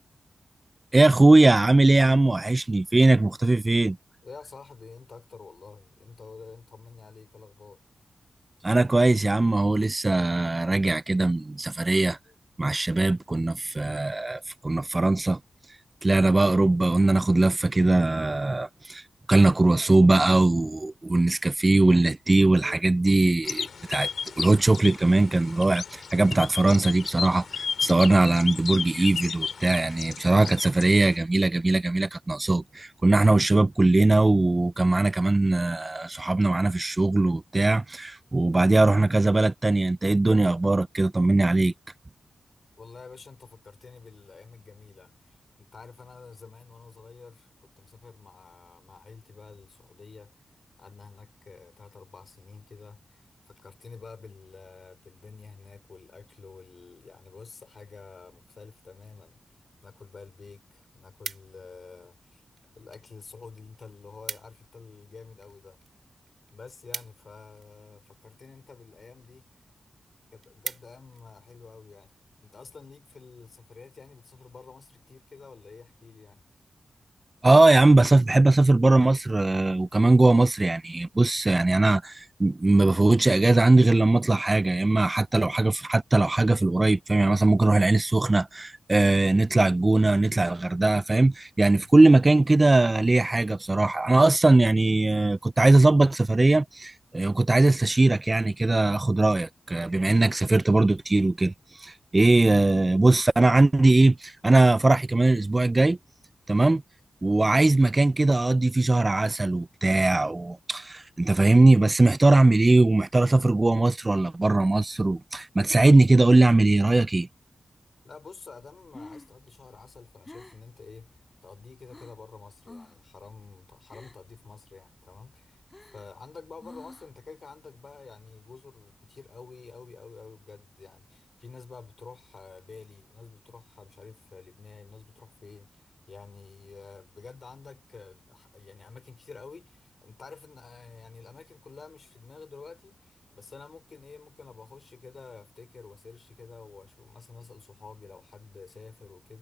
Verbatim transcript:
ايه يا اخويا، عامل ايه يا عم؟ وحشني، فينك مختفي فين؟ ايه يا صاحبي، انت اكتر والله. انت انت طمني عليك، إيه الاخبار؟ انا كويس يا عم، اهو لسه راجع كده من سفرية مع الشباب. كنا في في- كنا في فرنسا. طلعنا بقى اوروبا، قلنا ناخد لفة كده. وكلنا كرواسون بقى و- والنسكافيه واللاتيه والحاجات دي بتاعت، والهوت شوكليت كمان كان رائع. الحاجات بتاعت فرنسا دي بصراحة. صورنا على عند برج ايفل وبتاع، يعني بصراحة كانت سفرية جميلة جميلة جميلة، كانت ناقصاك. كنا احنا والشباب كلنا، وكان معانا كمان آه، صحابنا معانا في الشغل وبتاع. وبعديها رحنا كذا بلد تانية. انت ايه الدنيا، اخبارك كده؟ طمني عليك. والله يا باشا، انت فكرتني بالايام الجميله. انت عارف انا زمان وانا صغير كنت مسافر مع مع عيلتي بقى للسعوديه. قعدنا هناك تلات اربع سنين كده. فكرتني بقى بال بالدنيا هناك والاكل وال يعني بص، حاجه مختلفه تماما. ناكل بقى البيك، ناكل آه، الاكل السعودي، انت اللي هو عارف انت الجامد قوي ده. بس يعني ففكرتني انت بالايام دي. كانت بجد ايام حلوه قوي يعني. انت اصلا ليك في السفريات، يعني بتسافر بره مصر كتير كده ولا ايه؟ احكي لي يعني. اه يا عم، بسافر، بحب اسافر بره مصر آه، وكمان جوه مصر. يعني بص، يعني انا م- ما بفوتش اجازه عندي غير لما اطلع حاجه، يا اما حتى لو حاجه في حتى لو حاجه في القريب، فاهم؟ يعني مثلا ممكن نروح العين السخنه، آه نطلع الجونه، نطلع الغردقه، فاهم؟ يعني في كل مكان كده ليا حاجه بصراحه. انا اصلا يعني آه، كنت عايز اظبط سفريه، آه، وكنت عايز استشيرك يعني كده، اخد رايك آه، بما انك سافرت برضو كتير وكده. ايه آه، بص انا عندي ايه. انا فرحي كمان الاسبوع الجاي، تمام؟ وعايز مكان كده اقضي فيه شهر عسل وبتاع و... انت فاهمني، بس محتار اعمل ايه، ومحتار اسافر جوه مصر ولا بره مصر و... ما تساعدني كده، قول لي اعمل ايه، رايك ايه؟ لا بص، ادام عايز تقضي شهر عسل فانا شايف ان انت ايه، تقضيه كده كده بره مصر. يعني حرام حرام تقضيه في مصر يعني. تمام. فعندك بقى بره مصر، انت كده كده عندك بقى يعني جزر كتير قوي قوي قوي قوي بجد يعني. في ناس بقى بتروح آه، بالي، ناس بتروح آه، مش عارف آه، لبنان، ناس بتروح فين يعني. آه، بجد عندك آه، يعني اماكن كتير قوي. انت عارف ان آه، يعني الاماكن كلها مش في دماغي دلوقتي. بس انا ممكن ايه، ممكن ابقى اخش كده افتكر واسيرش كده واشوف، مثلا اسال صحابي لو حد سافر وكده.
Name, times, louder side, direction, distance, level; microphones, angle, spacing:
voice 1, 0.9-4.0 8.6-12.2 12.6-15.4 16.0-19.0 19.3-24.1 24.4-41.7 77.4-106.0 106.5-106.8 107.2-117.3, right 2 dB, 25° right, 0.4 m, -20 dB
voice 2, 4.2-7.8 12.3-12.4 42.8-47.5 47.8-50.5 50.8-59.4 59.8-62.4 62.7-65.8 66.5-69.5 70.3-72.1 72.4-76.4 91.8-91.9 118.0-125.6 125.9-149.4, left 4 dB, 50° left, 5.1 m, -48 dB
sound 1, 23.4-31.2, left 6 dB, 80° left, 2.6 m, -34 dB
sound 2, 60.7-61.8 62.5-63.1 63.4-63.5 63.7-63.8 64.1-64.7 65.0-67.9 68.6-68.9 69.4-69.5 69.9-70.0 70.3-71.3 71.7-72.0, right 5 dB, 70° right, 5.9 m, -40 dB
Breathing, 118.9-122.3 122.6-123.1 123.4-124.4 124.7-127.3, left 2 dB, 20° left, 7.7 m, -49 dB
wide cardioid pair, 100°, 0 cm